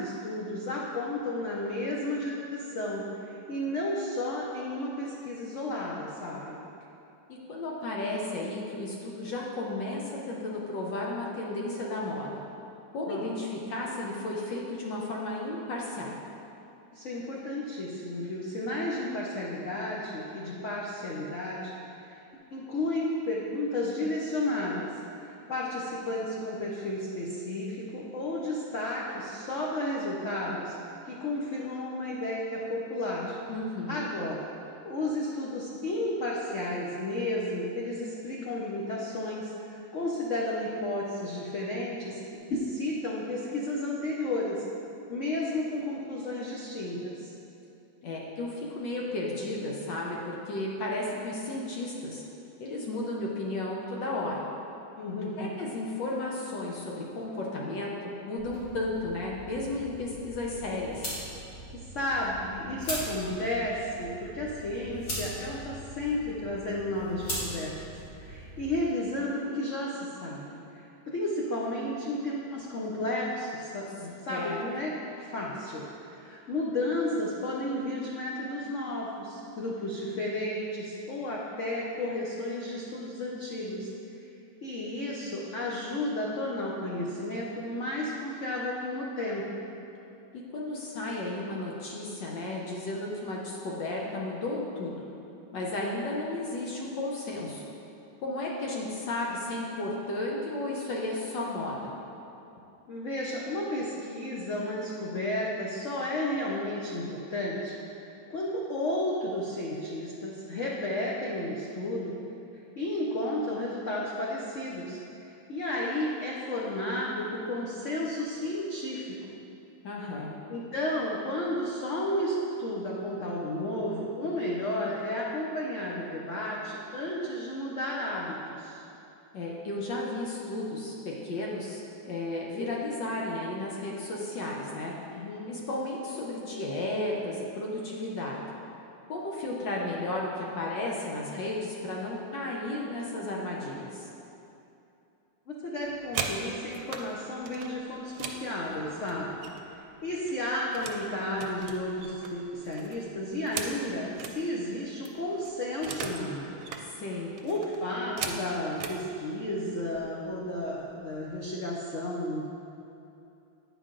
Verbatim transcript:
Estudos apontam na mesma direção e não só em uma pesquisa isolada, sabe? E quando aparece aí que o estudo já começa tentando provar uma tendência da moda, como Ah, identificar se ele foi feito de uma forma imparcial? isso é importantíssimo, viu? Sinais de imparcialidade e de parcialidade incluem perguntas direcionadas, participantes com perfil específico ou destaque só para resultados que confirmam uma ideia popular. Uhum. Agora, os estudos imparciais mesmo, eles explicam limitações, consideram hipóteses diferentes e citam pesquisas anteriores, mesmo com conclusões distintas. É, eu fico meio perdida, sabe? Porque parece que os cientistas, eles mudam de opinião toda hora. Por que é Uhum. que as informações sobre comportamento mudam tanto, né? Mesmo em pesquisas sérias? Sabe, isso acontece porque a ciência ela está sempre trazendo novas descobertas e revisando o que já se sabe, principalmente em temas complexos, sa- sabe? Não Certo. é fácil. Mudanças podem vir de métodos novos, grupos diferentes ou até correções de estudos antigos. E isso ajuda a tornar o conhecimento mais confiável no tempo. E quando sai aí uma notícia, né, dizendo que uma descoberta mudou tudo, mas ainda não existe um consenso, como é que a gente sabe se é importante ou isso aí é só moda? Veja, uma pesquisa, uma descoberta só é realmente importante quando outros cientistas repetem o estudo e encontram resultados parecidos. E aí é formado o consenso científico. Aham. Então, quando só um estudo aponta algo novo, o melhor é acompanhar o debate antes de mudar hábitos. É, eu já vi estudos pequenos é, viralizarem aí nas redes sociais, né? Uhum. Principalmente sobre dietas e produtividade. Como filtrar melhor o que aparece nas redes para não cair nessas armadilhas? Você deve conferir se a informação vem de fontes confiáveis, sabe? E se há comentários de outros especialistas e ainda se existe o consenso na área. Sei. O fato da pesquisa ou da, da investigação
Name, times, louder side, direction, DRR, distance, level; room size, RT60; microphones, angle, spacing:
voice 1, 0.0-6.6 13.1-13.3 16.9-21.8 22.1-22.2 22.5-24.9 25.2-33.4 33.9-34.5 34.8-42.2 42.5-44.6 45.1-47.3 55.0-55.5 61.9-67.9 68.2-74.9 75.2-83.9 84.6-89.4 95.7-95.8 102.9-107.7 108.1-112.1 112.8-119.2 120.5-128.8 135.1-135.5 145.5-149.4 149.7-156.6 157.4-162.4, left 1 dB, 85° left, -4 dB, 0.6 m, -32 dB
voice 2, 7.3-12.4 12.9-16.1 33.5-34.1 48.0-52.2 52.6-54.5 55.4-61.1 74.3-74.6 90.3-95.0 95.5-97.6 98.2-101.9 119.8-120.4 129.3-134.9 135.5-138.4 139.1-144.1 156.8-157.3, left 2 dB, 70° left, -2 dB, 1.4 m, -33 dB
sound 1, 58.4-68.7, equal, 45° left, 2.2 m, -40 dB
sound 2, 145.8-147.1 147.5-149.8 150.1-151.0 151.3-154.4 154.8-154.9 155.0-156.3 156.5-156.9 157.4-159.0 159.8-160.0 160.3-160.7 161.0-161.5, right 6 dB, 85° right, 1.4 m, -38 dB
8.8 x 5.1 x 3.7 m, 2.8 s
omnidirectional pair, 2.2 m